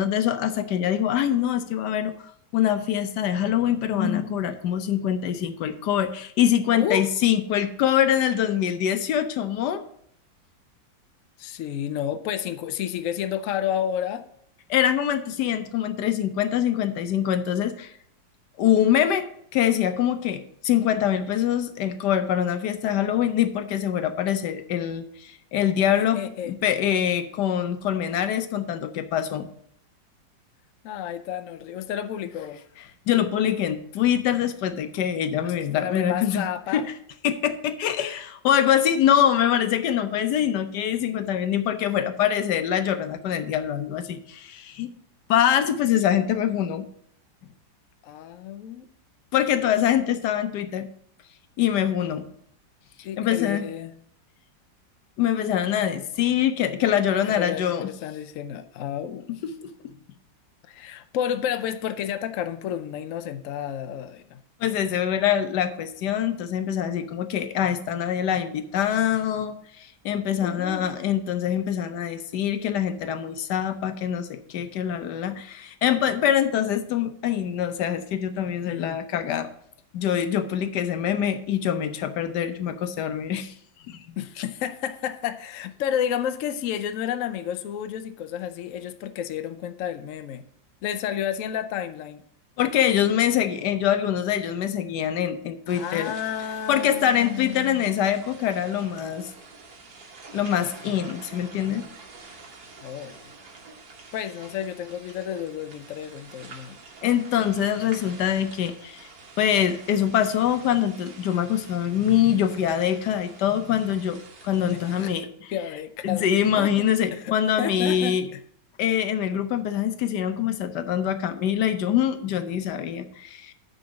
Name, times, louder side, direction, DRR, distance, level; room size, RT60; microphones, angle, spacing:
voice 1, 0.0-2.1 2.5-9.8 14.7-17.9 18.6-26.2 26.5-29.5 33.1-36.4 36.7-36.8 37.2-44.9 45.3-46.9 49.3-50.9 51.6-52.2 53.2-53.7 55.2-57.9 59.3-59.4 64.6-79.5 79.9-83.5 83.9-84.0 92.6-96.1 96.7-99.3 100.3-101.9 107.0-109.1 109.4-115.5 116.0-118.3 118.8-123.5, left 10 dB, 70° left, 10 dB, 1.2 m, -24 dB
voice 2, 6.7-7.1 11.4-14.3 25.9-26.5 30.8-32.6 35.4-36.9 48.0-48.9 53.0-53.9 57.3-59.2 60.7-64.4 70.4-70.9 78.7-79.0 84.2-90.4 90.8-92.2 95.7-98.0 102.8-103.3 104.1-106.8 114.7-115.1 115.5-116.3 116.5-116.7 117.1-118.2, left 10 dB, 85° left, 10 dB, 0.7 m, -31 dB
sound 1, 95.7-115.2, right 4 dB, 55° right, 1.8 m, -47 dB
9.3 x 4.0 x 6.3 m, 0.69 s
omnidirectional pair, 2.1 m